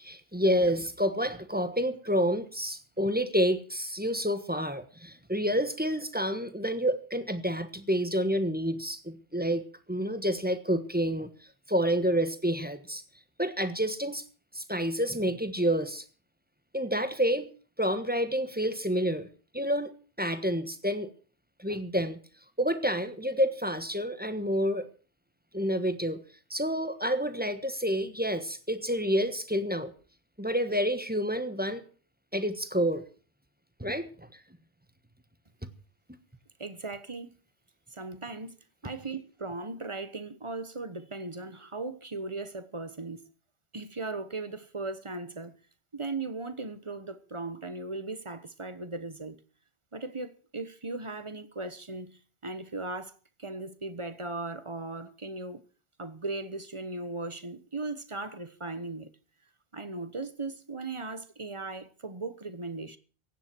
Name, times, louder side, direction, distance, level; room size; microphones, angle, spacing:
voice 1, 0.0-11.3 11.7-13.0 13.4-14.2 14.5-16.0 16.7-17.5 17.8-19.3 19.5-19.9 20.2-21.1 21.6-22.2 22.6-24.9 25.5-26.2 26.5-29.9 30.4-31.8 32.3-33.0 33.8-34.3, equal, 10° right, 1.2 m, -29 dB
voice 2, 36.6-37.3 37.9-38.6 38.8-43.3 43.7-45.5 45.9-49.4 49.9-53.1 53.4-55.6 56.0-59.1 59.7-63.0, right 3 dB, 30° right, 1.1 m, -38 dB
16.0 x 10.5 x 6.1 m
omnidirectional pair, 1.1 m